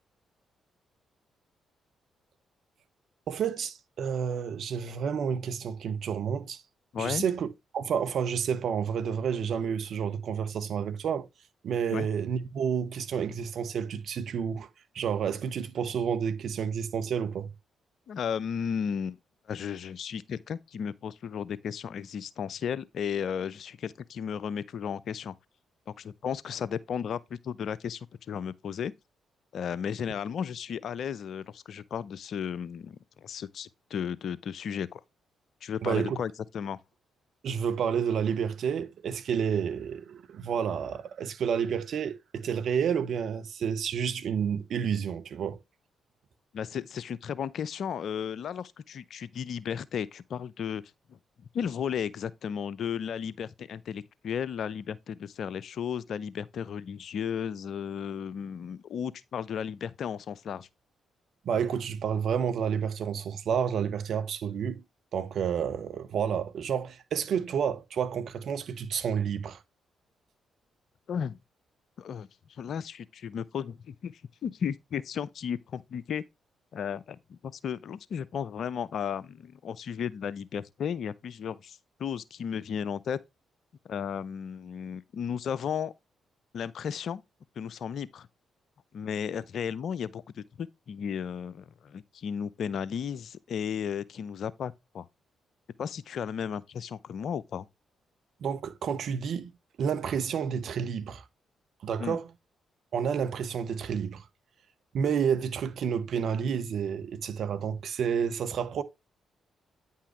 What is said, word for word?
En fait, euh, j'ai vraiment une question qui me tourmente. Je Ouais, sais que, enfin, enfin, je sais pas, en vrai de vrai, j'ai jamais eu ce genre de conversation avec toi, ouais. mais niveau question existentielle, tu te situes où? Genre, est-ce que tu te poses souvent des questions existentielles ou pas? Euh, je, je suis quelqu'un qui me pose toujours des questions existentielles et euh, je suis quelqu'un qui me remet toujours en question. Donc, je pense que ça dépendra plutôt de la question que tu vas me poser. Euh, mais généralement, je suis à l'aise euh, lorsque je parle de ce, ce type de, de, de sujet, quoi. Tu veux Bah parler de quoi écoute, exactement? je veux parler de la liberté. Est-ce qu'elle est, voilà, est-ce que la liberté est-elle réelle ou bien c'est c'est juste une illusion, tu vois? Ben, c'est, c'est une très bonne question. Euh, là, lorsque tu, tu dis liberté, tu parles de quel volet exactement? De la liberté intellectuelle, la liberté de faire les choses, la liberté religieuse, euh, ou tu parles de la liberté en sens large? Bah écoute, je parle vraiment de la liberté en sens large, la liberté absolue. Donc euh, voilà, genre, est-ce que toi, toi concrètement, est-ce que tu te sens libre? Ouais. Euh, Là, tu, tu me poses une question qui est compliquée, euh, parce que lorsque je pense vraiment à- au sujet de la liberté, il y a plusieurs choses qui me viennent en tête. Euh, Nous avons l'impression que nous sommes libres. Mais réellement, il y a beaucoup de trucs qui, euh, qui nous pénalisent et euh, qui nous impactent, quoi. Je sais pas si tu as la même impression que moi ou pas. Donc quand tu dis l'impression d'être libre, Hmm. d'accord? On a l'impression d'être libre. Mais il y a des trucs qui nous pénalisent, et, etc. Donc c'est, ça se rapproche.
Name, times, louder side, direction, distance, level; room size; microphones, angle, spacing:
voice 1, 3.3-6.6 7.0-7.5 7.7-11.3 11.6-14.7 14.9-17.5 35.8-36.2 37.4-45.6 61.4-64.8 65.1-69.6 98.4-99.5 99.8-101.2 101.8-102.3 102.9-104.2 104.9-108.8, right 7 dB, 65° right, 1.1 m, -30 dB
voice 2, 6.9-7.2 11.9-12.1 18.1-19.2 19.5-25.3 25.9-28.9 29.5-35.0 35.6-36.8 46.5-50.8 51.1-51.2 51.5-60.7 71.1-71.4 72.0-74.1 74.4-76.2 76.7-83.2 83.9-85.9 86.5-87.2 87.6-88.3 88.9-95.1 95.8-97.7 102.0-102.2, left 7 dB, 60° left, 0.6 m, -34 dB
9.3 x 5.6 x 3.0 m
hypercardioid pair, 40°, 0 cm